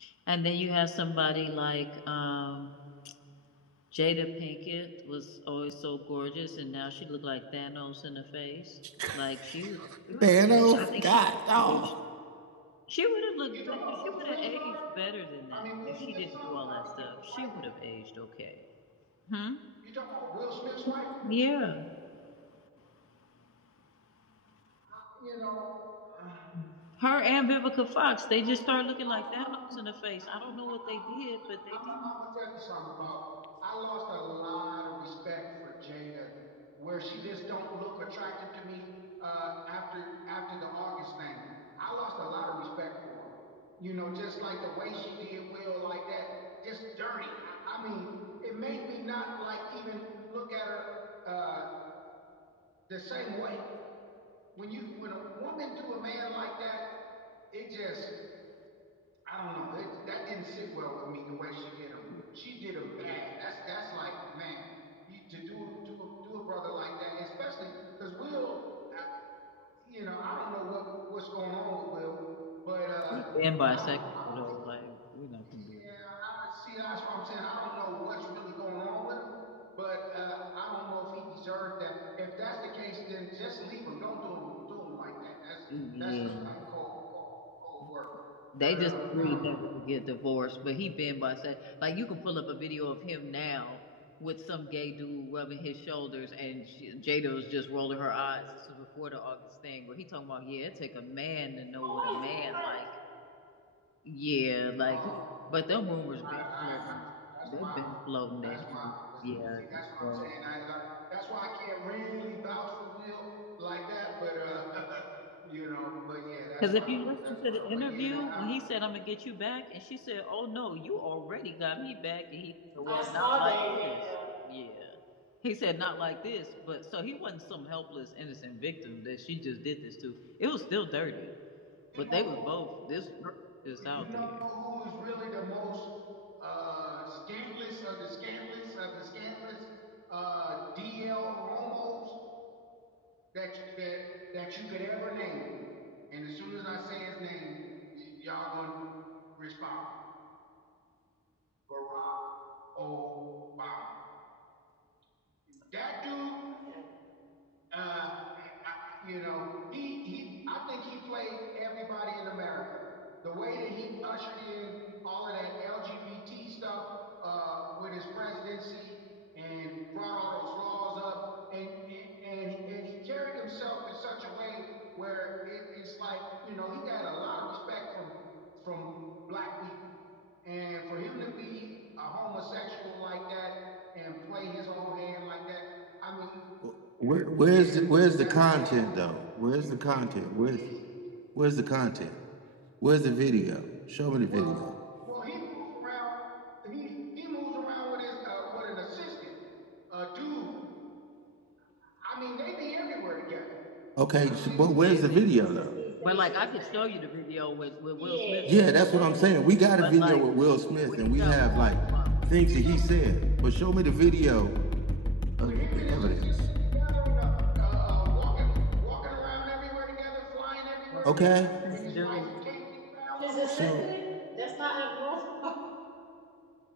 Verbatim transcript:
And then you have somebody like um, Jada Pinkett was always so gorgeous, and now she looked like Thanos in the face. Like she was, she was Thanos, I think God, she, oh. She would have looked better. She would have aged better than that if she didn't do all that stuff. She would have aged okay. Hmm. You talking about Will Smith's wife? Yeah. You know, her and Vivica Fox, they just started looking like Thanos in the face. I don't know what they did, but they did. I'm gonna tell you something about. I lost a lot of respect for Jada, where she just don't look attractive to me uh, after after the August thing. I lost a lot of respect for her. You know, just like the way she did Will like that, just dirty. I, I mean, it made me not like even look at her uh, the same way. When you when a woman do a man like that, it just I don't know. It, that didn't sit well with me the way she did him. She did him bad. That's that's like man, you, to do do a, do a brother like that, especially because Will, I, you know, I don't know what what's going on with Will, but uh, and bisexual though, like we're not gonna do. Yeah, I see. That's what I'm saying. I don't know what's really going on with him. But uh, I don't know if he deserved that. If that's the case, then just leave him. Don't do him, do him like that. That's that's yeah. just like cold, cold, cold work. They just uh, agreed never to get divorced, but he been by said like you can pull up a video of him now with some gay dude rubbing his shoulders, and she, Jada was just rolling her eyes. This was before the August thing, where he talking about yeah, it take a man to know what a man like. Yeah, like, but them rumors been floating. They've been floating there. Yeah. That's what I'm saying. I, I, that's why I can't really vouch for Will like that, but uh, you know, but yeah. Because if you listen to the interview when he said, "I'm gonna get you back," and she said, "Oh no, you already got me back," and he said, "Well, not like this." Yeah. He said, "Not like this," but so he wasn't some helpless, innocent victim that she just did this to. It was still dirty, but they was both this is out there. You know who is really the most uh, scandalous of the scandalous of the scandalous uh, D L homos that that that you could ever name? And as soon as I say his name, y'all gonna respond. Barack Obama. That dude, uh, you know, he he. I think he played everybody in America. The way that he ushered in all of that L G B T stuff uh, with his presidency and brought all those laws up, and and, and, and he carried himself in such a way where it, it's like, you know, he got a lot of respect from from black people, and for him to be a homosexual like that and play his own hand like that, I mean, where, where's the, where's the content though? Where's the content? Where's where's the content? Where's the video? Show me the video. Well, well he moves around. He, he moves around with his uh, with an assistant, a dude. I mean, they be everywhere together. Okay, so, but where's the video though? Well, like I could show you the video with, with Will Smith. Yeah, that's what I'm saying. We got a but video like, with Will Smith, and we have like things that he said. But show me the video of the evidence. Uh, walking, walking around everywhere together, flying everywhere. Okay. So, that's not impossible.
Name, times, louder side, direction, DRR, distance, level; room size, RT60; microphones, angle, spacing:
voice 1, 0.0-2.7 3.0-3.1 3.9-8.8 9.1-9.8 10.1-11.2 11.5-11.9 12.9-18.6 19.3-19.6 21.1-21.9 26.5-32.1 33.0-33.1 62.1-62.2 73.1-74.0 74.3-75.8 85.7-86.7 87.8-87.9 88.5-93.8 94.2-102.8 104.0-105.2 105.5-107.0 107.4-108.9 109.2-110.3 116.6-124.0 124.5-125.0 125.4-130.1 130.4-131.3 132.0-133.3 133.6-134.3 204.8-205.3 206.0-208.7 209.1-209.3 209.8-210.2 210.9-212.3 220.9-221.3 221.6-222.4, left 4 dB, 70° left, 10 dB, 0.8 m, -34 dB
voice 2, 9.0-9.9 10.2-11.9 187.0-190.6 191.4-192.1 192.8-193.6 193.9-194.6 204.0-205.7 208.5-211.7 212.3-214.5 215.4-216.2 221.0-221.5 223.5-223.8, right 4 dB, 75° right, 9 dB, 0.6 m, -25 dB
voice 3, 13.5-14.8 15.5-17.5 19.8-21.1 24.9-25.7 26.1-26.5 28.0-28.1 28.4-28.5 29.1-29.5 30.2-30.4 30.6-33.2 33.6-36.3 36.8-38.9 39.2-41.4 41.8-43.3 43.8-46.3 46.6-48.1 48.4-50.9 51.2-51.7 52.9-53.6 54.5-56.8 57.5-58.1 59.2-62.0 62.3-64.6 65.1-67.7 68.0-68.6 68.9-69.1 69.6-72.2 72.7-73.2 73.7-74.5 75.5-79.3 79.8-85.6 86.0-87.3 87.6-88.1 88.6-89.5 104.9-105.2 106.2-107.0 107.3-107.9 108.4-109.2 109.6-110.8 111.1-113.3 113.6-115.1 115.4-117.0 117.2-118.5 131.9-132.5 133.7-135.9 136.3-139.7 140.1-142.1 143.3-144.1 144.3-145.5 146.1-147.6 147.9-148.7 149.4-149.9 151.7-152.2 152.7-153.2 153.6-153.9 155.5-156.4 157.7-159.5 159.7-162.8 163.2-164.8 165.0-166.8 167.2-169.0 169.3-171.2 171.5-174.6 175.0-178.1 178.6-178.9 179.3-179.7 180.4-181.7 182.0-183.5 183.9-185.6 186.0-186.3 187.5-187.8 188.2-188.8 189.6-190.0 190.4-191.1 194.2-194.6 195.0-196.2 196.6-199.3 199.9-200.5 202.0-203.5 204.2-204.7 211.3-212.0 212.2-212.8 213.4-213.5 214.0-214.1 215.4-217.3 217.6-223.6, right 2 dB, 50° right, -1 dB, 5.2 m, -39 dB
voice 4, 101.8-102.8 122.9-124.3 156.5-156.9 205.4-206.2 206.6-206.7 208.0-209.6 223.2-224.0 224.3-225.6, right 2 dB, 15° right, -1 dB, 3.7 m, -34 dB
sound 1, 211.0-218.8, equal, 20° left, 0.9 m, -27 dB
27.0 x 14.0 x 9.4 m, 2.6 s
head